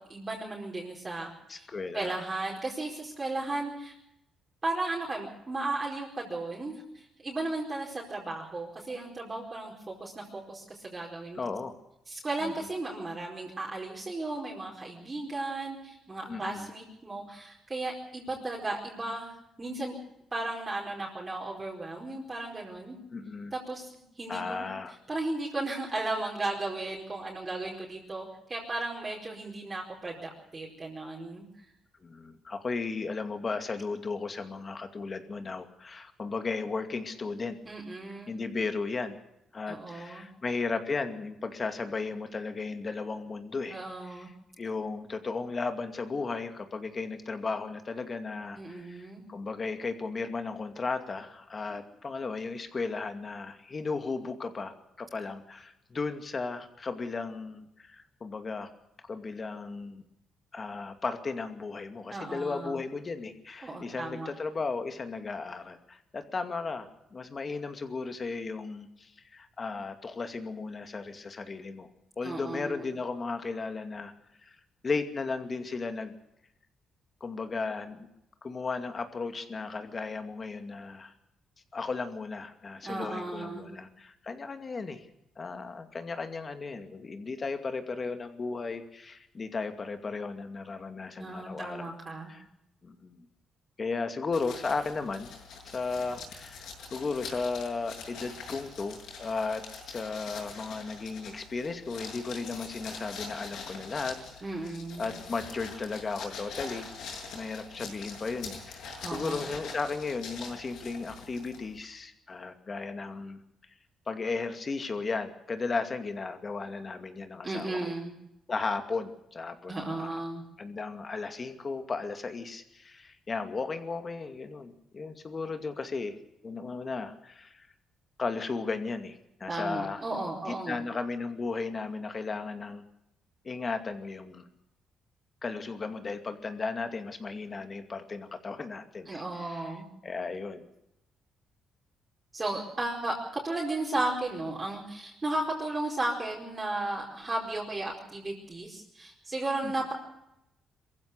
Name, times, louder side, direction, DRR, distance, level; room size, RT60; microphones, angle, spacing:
voice 1, 0.0-1.7 1.9-3.9 4.6-11.4 12.1-20.0 20.3-23.0 23.5-23.9 24.2-24.7 25.1-31.5 37.7-38.4 39.7-40.3 43.7-44.3 48.6-49.2 51.7-51.8 62.1-62.8 63.6-64.3 72.2-72.9 82.8-83.7 91.2-92.3 104.4-105.1 109.0-109.5 117.4-118.1 119.7-120.4 129.5-130.8 139.1-139.9 142.3-143.1 143.4-149.9, right 2 dB, 25° right, -3 dB, 4.7 m, -35 dB
voice 2, 1.5-2.2 11.3-11.7 12.4-12.5 16.3-16.7 23.1-23.5 24.3-25.0 32.0-37.6 38.3-39.2 39.5-43.8 44.1-44.3 44.6-58.7 59.1-60.0 60.5-71.9 72.2-74.1 74.4-74.6 74.8-76.1 77.2-78.1 78.4-81.1 81.7-85.0 85.4-91.9 92.3-92.4 92.8-93.3 93.8-95.3 95.7-104.2 104.6-104.7 105.0-106.9 107.3-113.4 114.1-117.9 118.5-120.2 120.6-126.2 126.4-127.7 128.2-130.0 130.5-132.8 133.4-134.5 135.4-139.7 140.0-140.6 149.6-149.7, left 4 dB, 35° left, 7 dB, 2.4 m, -35 dB
sound 1, 94.3-111.8, left 4 dB, 75° left, 7.0 m, -44 dB
22.5 x 15.0 x 8.3 m, 0.84 s
cardioid pair, 90°, 0 cm